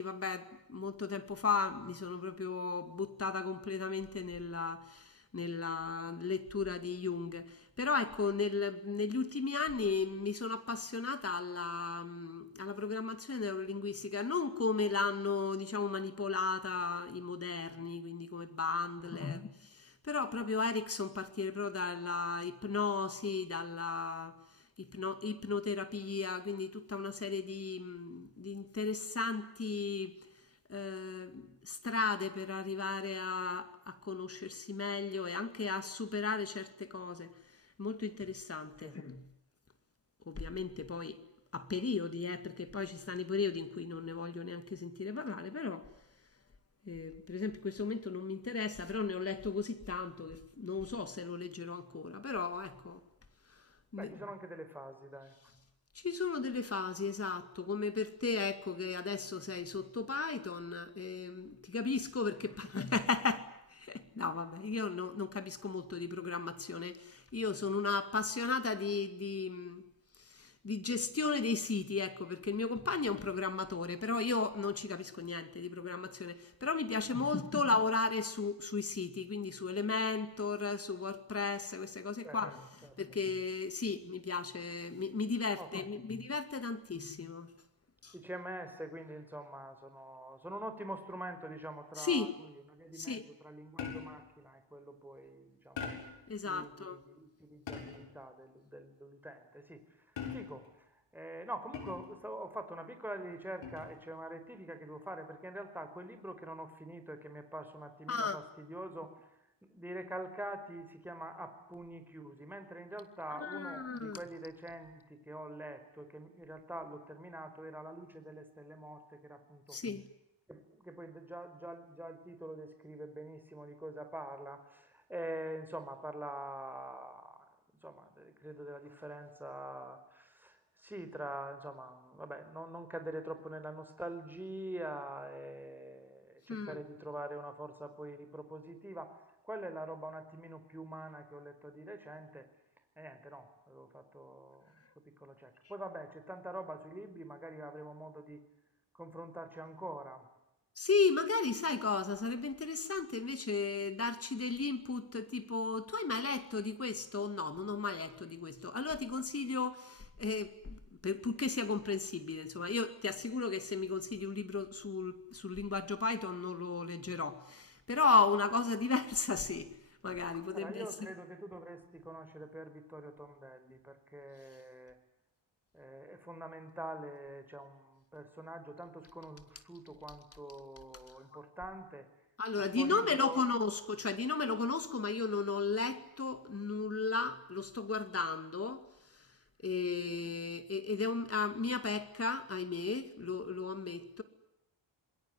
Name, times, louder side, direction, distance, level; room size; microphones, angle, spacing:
voice 1, 0.0-24.3 24.8-30.1 30.7-37.3 37.8-39.2 40.3-41.2 41.5-45.9 46.9-53.0 53.9-54.1 55.9-69.8 70.3-87.5 88.0-88.1 92.0-92.3 92.9-93.2 96.3-97.0 108.1-108.4 113.4-114.2 119.7-120.1 136.5-136.8 150.8-169.7 170.0-170.9 182.4-188.8 189.6-194.2, left 4 dB, 30° left, 2.5 m, -35 dB
voice 2, 19.0-19.4 38.8-39.0 54.0-55.3 82.2-82.4 82.8-82.9 85.6-86.0 88.1-95.9 96.4-99.8 100.3-109.1 109.6-119.8 120.5-127.4 127.8-142.5 143.0-144.8 145.2-148.4 148.9-150.3 170.5-175.0 175.7-182.1 182.8-183.4, right 1 dB, 5° right, 5.0 m, -45 dB
sound 1, 93.8-94.3 95.8-96.3 97.7-98.2 100.2-100.7 101.7-102.2 103.6-104.0, left 6 dB, 70° left, 7.5 m, -42 dB
28.0 x 21.0 x 9.8 m
wide cardioid pair, 125°, 45 cm